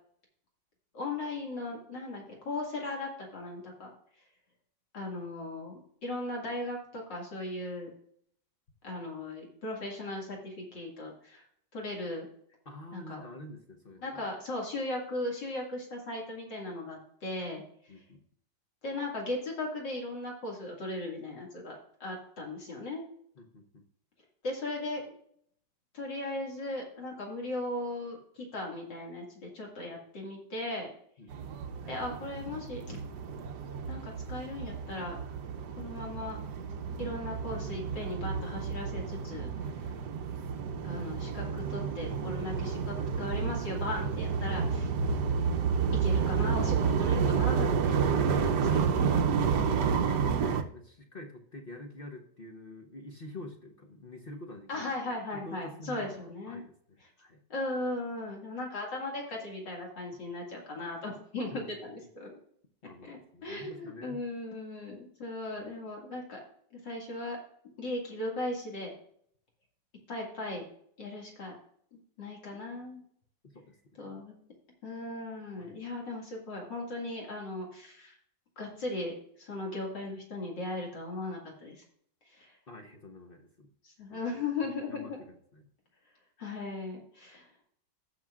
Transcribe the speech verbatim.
オンラインのなんだっけ、コーセラだったかなんだか、あのいろんな大学とかそういうあのプロフェッショナルサティフィケート取れるなんかあるんですね、そういうなんかそう集約集約したサイトみたいなのがあって、うん、でなんか月額でいろんなコースが取れるみたいなやつがあったんですよね。でそれでとりあえずなんか無料期間みたいなやつでちょっとやってみて、であこれもしなんか使えるんやったらこのままいろんなコースいっぺんにバッと走らせつつあの資格取ってこれだけ資格変わりますよバーンってやったらいけるかな、お仕事取れるかなと思って。しっかり取ってやる気があるっていう意思表示というか見せることはできる。あはいはいはいはい、そうですよね。はい、うんうん、なんか頭でっかちみたいな感じになっちゃうかなと思ってたんですけど。うん、そうでもなんか最初は利益度外視でいっぱいいっぱいやるしかないかな。そうですね。とうんいやでもすごい本当にあのがっつりその業界の人に出会えるとは思わなかったです。はい、とんでもないです。頑張ってください。はい。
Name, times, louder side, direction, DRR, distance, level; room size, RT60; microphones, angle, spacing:
voice 1, 0.9-3.9 4.9-7.9 8.8-11.4 11.7-12.3 12.9-13.2 14.0-17.6 18.8-23.1 24.4-25.0 25.9-30.9 31.9-33.0 33.9-35.1 35.8-36.4 37.0-39.9 40.8-44.9 46.0-49.4 54.7-56.6 57.5-62.3 63.0-66.4 66.7-67.4 67.8-68.9 70.1-70.6 71.0-71.5 71.9-73.0 74.0-74.3 74.8-78.2 78.6-81.8 82.3-82.5 83.8-85.2 86.4-87.5, left 2 dB, 85° left, -1 dB, 2.8 m, -37 dB
voice 2, 12.6-14.2 17.9-18.2 23.4-23.8 31.2-31.5 49.1-57.4 61.5-61.6 62.8-64.2 65.6-65.7 73.5-74.2 75.6-75.8 82.7-83.7 84.1-84.2 84.9-85.7, left 2 dB, 40° left, 3 dB, 0.9 m, -47 dB
sound 1, 31.3-50.6, right 6 dB, 70° right, 1.3 m, -30 dB
17.0 x 5.8 x 2.4 m, 0.66 s
omnidirectional pair, 1.9 m